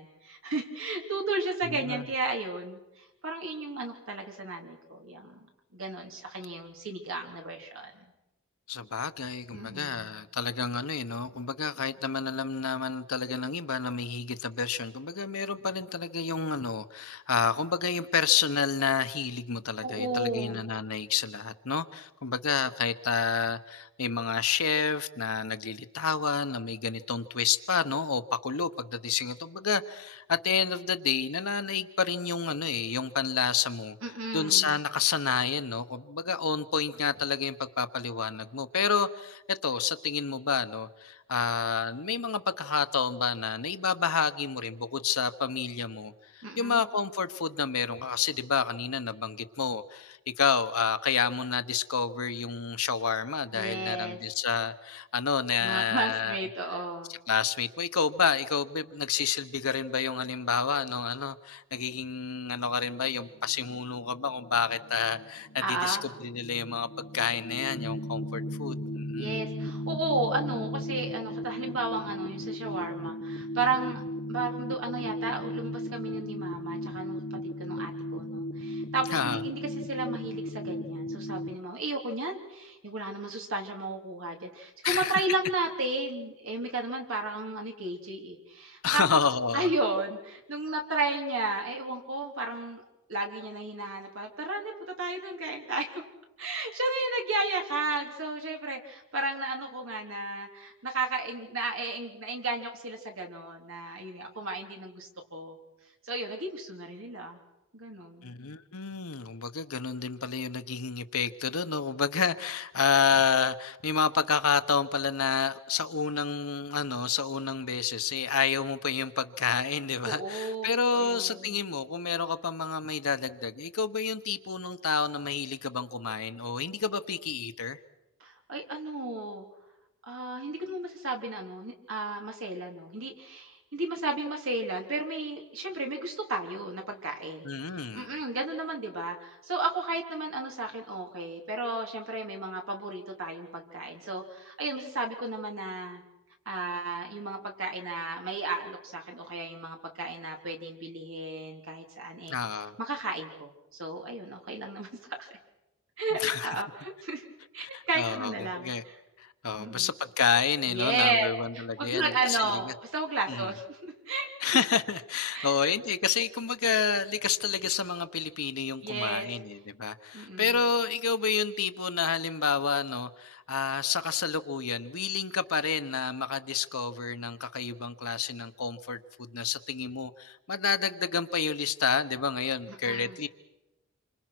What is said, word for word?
Tutol siya sa ganyan Hmm. kaya ayun, parang yun yung ano ko talaga sa nanay ko yang gano'n sa kanya yung sinigang na version. Sabagay, kumbaga Mm. talagang ano, eh, 'no, kumbaga kahit naman alam naman talaga ng iba na may higit na bersyon, kumbaga meron pa rin talaga yung ano, ah, kumbaga yung personal na hilig mo talaga, yun talaga yung Oo. nananaig sa lahat, 'no? Kumbaga kahit, ah, may mga chef na naglilitawan na may ganitong twist pa, 'no, o pakulo pagdating sa ganito. Kumbaga at the end of the day, nananaig pa rin yung ano, eh, yung panlasa mo dun sa Mm. nakasanayan 'no, kumbaga on point nga talaga yung pagpapaliwanag mo. Pero eto, sa tingin mo ba 'no, ah, may mga pagkakataon ba na naibabahagi mo rin bukod sa pamilya mo, yung Mm. mga comfort food na meron ka? Kasi 'di ba kanina nabanggit mo, ikaw, ah, kaya mo na-discover yung shawarma dahil na lang din Yes. sa ano na Mga classmate, oo. sa classmate mo. Ikaw ba, ikaw ba nagsisilbi ka rin ba yung halimbawa nung ano, nagiging ano ka rin ba, yung pasimuno ka ba kung bakit, ah, Oo. nadidiskubre nila yung mga pagkain na yan, yung comfort food? Mm. Yes. Oo, ano kasi ano kita halimbawang ano yung sa shawarma, parang parang do ano yata lumabas kami nun ni mama tsaka nung kapatid ko nung ate ko 'no. Tapos hindi Oo. hindi kasi sila mahilig sa ganyan. So sabi ni mama, "Eh, ayoko niyan, eh, wala namang sustansyang makukuha diyan. Sige ma-try lang natin." Eh, Eme ka naman parang ano, eh, K J, eh. Tapos Oo. ayun, nung na-try niya, eh, ewan ko parang lagi niya na hinahanap pa, "Tara na punta tayo dun, kain tayo." Siya na yung nagyayakag. So siyempre parang naano ko nga na nakakaeng naeeng naengganyo ko sila sa gano'n na yun nga, kumain din ng gusto ko. So ayun, naging gusto na rin nila, gano'n. Hmm, kumbaga gano'n din pala yung nagiging epekto dun 'no. Kumbaga, ah, may mga pagkakataon pala na sa unang ano, sa unang beses, eh, ayaw mo pa yung pagkain, 'di ba? Oo, totoo Pero sa yun. tingin mo kung meron ka pang mga maidadagdag, ikaw ba yung tipo nung tao na mahilig ka bang kumain o hindi ka ba picky eater? Ay ano, ah, hindi ko naman masasabi na ano, hi ah, maselan 'no, hindi hindi masabing maselan, pero may siyempre may gusto tayo na pagkain. Mm. Mm, gano'n naman 'di ba? So ako kahit naman ano sa'kin okey, pero siyempre may mga paborito tayong pagkain. So ayun, masasabi ko naman na, ah, yung mga pagkain na mai-aalok sa'kin o kaya yung mga pagkain na puwedeng bilhin kahit saan, eh, Oo. makakain ko. So ayun, okey lang naman sa'kin. Oo. Kahit ano Oo, na lang. kumbaga oo, basta Mm. pagkain, eh, 'no, number Yes, one talaga 'wag 'yan, lang eh. Kasi ano, liga basta 'wag lason. mm. Oo, hindi kasi kumbaga likas talaga sa mga Pilipino yung Yes. kumain, eh, 'di ba? Mm. Pero ikaw ba yung tipo na halimbawa 'no, ah, sa kasalukuyan willing ka pa rin na maka-discover ng kakaibang klase ng comfort food na sa tingin mo madadagdagan pa yung listahan, 'di ba ngayon Mm. currently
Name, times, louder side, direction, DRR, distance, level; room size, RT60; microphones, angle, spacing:
voice 1, 0.0-8.0 9.5-10.1 19.8-20.7 34.0-34.8 46.4-46.8 53.5-54.2 55.6-57.1 65.6-66.0 69.2-74.0 74.3-77.2 77.6-89.0 89.5-92.8 93.1-96.0 96.4-105.6 106.0-107.4 107.7-108.3 120.0-121.5 128.2-129.4 130.1-137.5 137.7-146.0 146.5-152.4 152.8-153.5 153.8-154.9 155.2-155.3 156.0-157.2 157.5-159.0 159.6-159.9 160.7-161.3 161.5-164.3 165.3-165.6 168.8-169.3 170.1-170.6 182.7-183.2, right 2 dB, 65° right, 3 dB, 3.8 m, -33 dB
voice 2, 8.7-34.0 34.3-56.5 57.1-66.9 67.1-69.3 79.1-79.4 84.8-85.1 88.8-89.7 108.2-127.8 137.4-138.1 152.3-152.7 156.2-156.5 157.6-158.8 159.2-162.7 163.3-163.5 164.4-183.3, left 6 dB, 90° left, 11 dB, 1.2 m, -29 dB
sound 1, 63.3-81.6, equal, 45° left, 1.1 m, -37 dB
27.5 x 25.5 x 6.2 m, 0.95 s
head